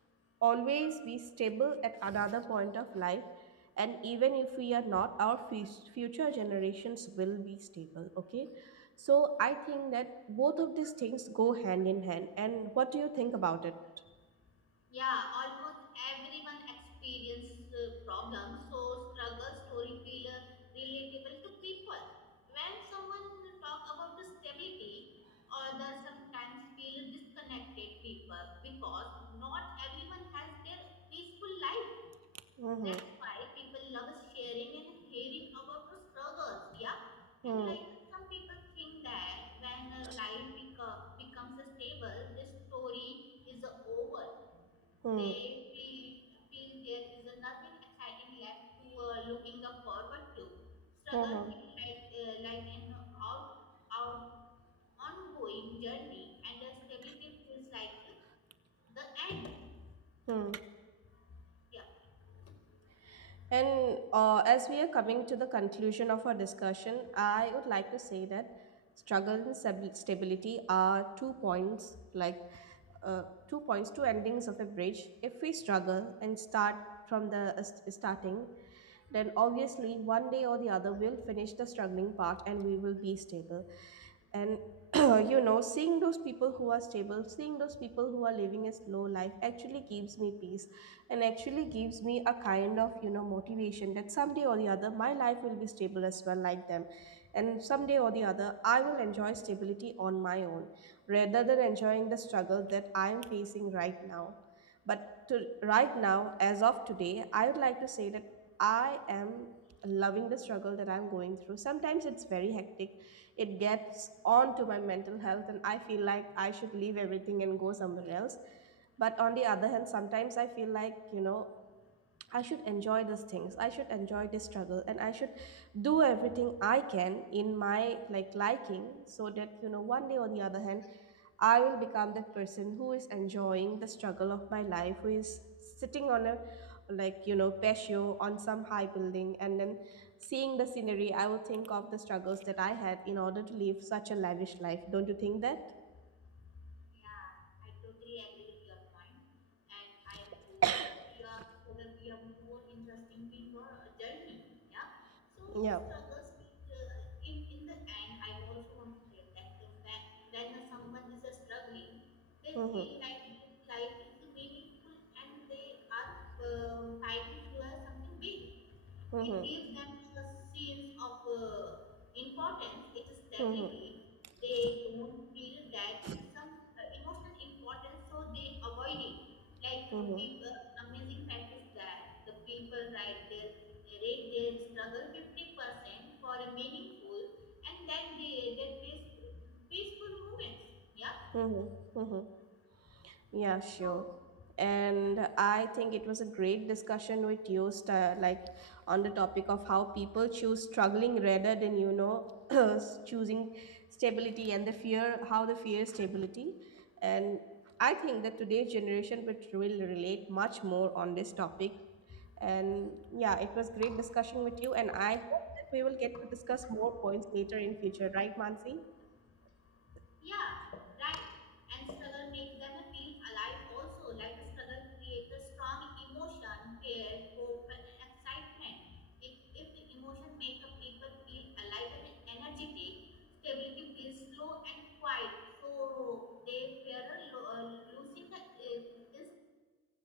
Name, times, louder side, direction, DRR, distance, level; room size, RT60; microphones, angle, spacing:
voice 1, 0.4-3.2 3.8-13.7 32.6-33.0 37.4-37.7 40.0-40.1 45.0-45.3 51.1-51.5 60.3-60.6 63.1-68.5 69.1-72.8 73.0-73.3 73.5-76.8 77.1-78.5 78.7-84.6 84.9-104.3 104.9-105.0 105.3-108.2 108.6-109.5 109.8-118.3 119.0-121.5 122.3-130.8 131.4-135.4 135.9-136.4 136.7-140.0 140.3-145.6 150.6-150.9 155.5-155.8 162.5-162.9 169.1-169.4 173.4-173.7 176.1-176.2 179.9-180.2 191.3-192.3 193.0-194.0 194.6-202.2 202.5-207.4 207.8-211.7 212.4-218.8, right 8 dB, 55° right, 12 dB, 1.4 m, -33 dB
voice 2, 14.9-16.7 17.0-17.4 17.7-20.4 20.7-21.3 21.6-22.0 22.5-25.0 25.5-27.1 27.4-30.9 31.1-31.9 32.8-35.8 36.1-37.0 37.4-37.8 38.1-43.1 43.5-44.3 45.2-46.2 46.5-50.5 51.1-53.4 53.9-54.2 55.0-58.1 58.9-59.6 61.7-61.8 115.2-115.3 147.0-147.3 147.6-149.2 149.7-150.7 151.2-151.4 151.7-154.4 154.7-154.9 155.4-156.3 156.7-160.0 160.3-161.9 162.4-168.4 169.2-170.3 170.5-171.8 172.1-173.0 173.3-173.9 174.4-176.0 176.3-179.1 179.6-183.5 183.9-187.3 187.6-190.5 190.9-191.2 193.8-194.0 195.0-195.1 213.8-214.0 214.3-214.6 220.2-220.6 220.9-221.2 221.7-228.8 229.2-232.9 233.4-235.3 235.6-238.8 239.1-239.4, left 4 dB, 50° left, 7 dB, 5.0 m, -44 dB
28.0 x 18.5 x 7.6 m, 1.3 s
cardioid pair, 90°, 30 cm